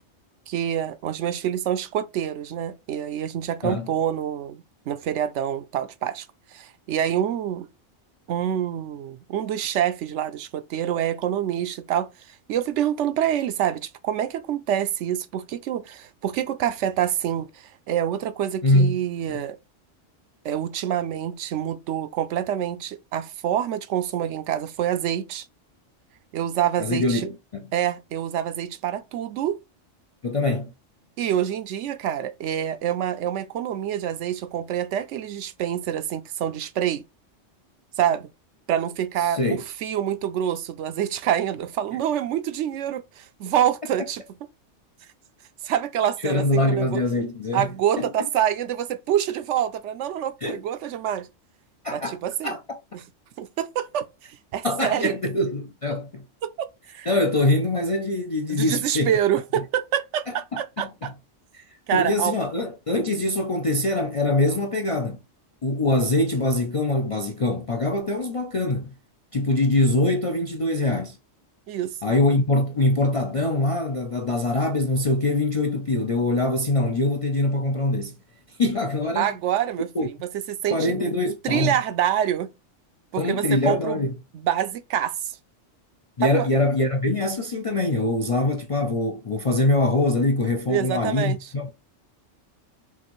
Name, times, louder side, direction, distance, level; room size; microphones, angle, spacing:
voice 1, 0.5-7.7 8.3-19.6 20.4-25.5 26.3-27.3 27.7-29.6 31.2-37.0 38.0-38.3 38.7-44.2 45.6-47.0 47.5-51.3 51.9-52.6 52.9-53.0 53.4-55.2 56.4-57.1 58.5-61.1 61.9-62.3 71.7-72.1 79.2-81.1 81.4-82.5 83.1-84.0 84.3-85.4 86.2-86.5 90.7-91.4, right 10 dB, 75° right, 0.9 m, -26 dB
voice 2, 18.6-19.0 19.3-19.4 26.8-27.7 30.2-30.7 39.2-39.6 46.2-47.7 48.0-48.1 50.4-50.6 51.8-52.2 52.4-52.6 54.6-56.2 57.1-59.1 60.3-61.1 61.5-65.2 65.6-68.9 69.3-71.2 72.0-78.2 78.6-79.3 80.0-80.1 80.7-81.7 83.2-84.1 86.2-91.7, left 2 dB, 50° left, 0.4 m, -23 dB
5.7 x 2.6 x 3.0 m
omnidirectional pair, 1.3 m